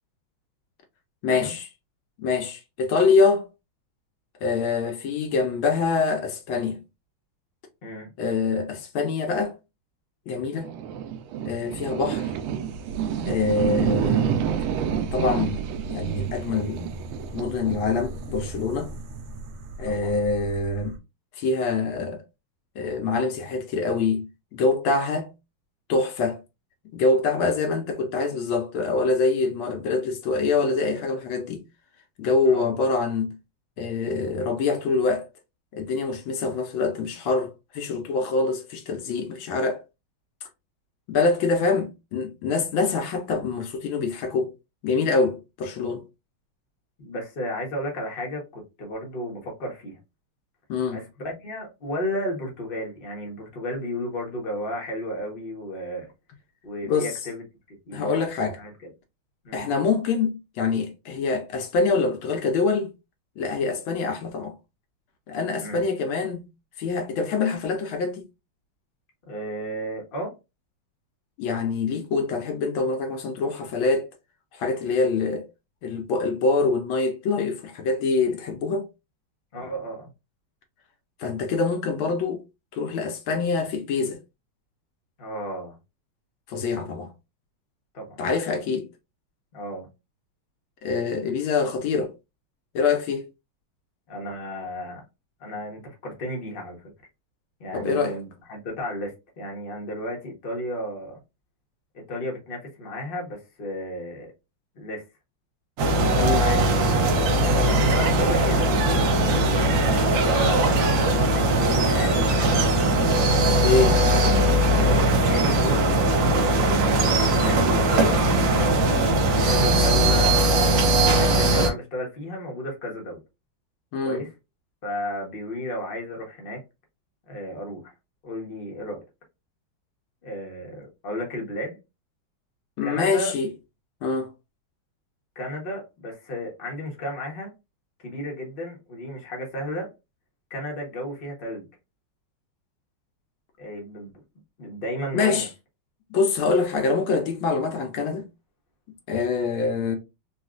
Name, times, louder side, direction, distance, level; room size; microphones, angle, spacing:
voice 1, 1.2-1.6 2.2-3.5 4.4-6.8 8.2-9.6 10.3-10.7 11.4-12.4 13.3-14.4 15.1-15.6 15.9-16.9 17.3-18.9 19.8-20.9 21.4-22.2 22.8-25.3 25.9-26.4 26.9-31.6 32.2-33.4 33.8-35.3 35.7-39.8 41.1-44.5 44.8-46.0 50.7-51.0 56.9-57.1 57.9-58.6 59.5-62.9 63.4-64.5 65.3-66.5 66.8-68.3 71.4-74.1 74.5-75.4 75.8-78.9 81.2-82.4 82.7-84.2 86.5-87.1 88.2-88.9 90.8-92.1 92.7-93.3 97.7-98.2 106.2-106.4 113.6-114.0 123.9-124.2 132.8-133.5 134.0-134.3 145.1-145.5 146.1-148.3 149.1-150.0, left 4 dB, 75° left, 1.4 m, -25 dB
sound 1, 10.6-21.0, right 7 dB, 85° right, 1.5 m, -29 dB
voice 2, 47.0-50.0 50.9-56.1 56.6-58.2 58.6-58.7 59.4-59.7 65.6-65.9 69.3-70.3 79.5-80.1 85.2-85.8 87.9-88.2 89.5-89.9 94.1-95.0 95.4-96.9 97.6-101.2 101.9-104.3 104.7-105.0 106.0-106.7 107.6-112.9 114.8-115.9 116.3-120.6 121.0-123.2 124.0-124.3 124.8-126.6 127.3-127.9 128.2-129.0 130.2-131.8 132.8-133.3 135.3-137.5 138.0-139.9 140.5-141.7 143.6-144.1 144.6-145.5, equal, 40° left, 0.8 m, -33 dB
sound 2, 105.8-121.7, right 1 dB, 70° right, 1.3 m, -20 dB
4.1 x 2.3 x 2.4 m
omnidirectional pair, 2.3 m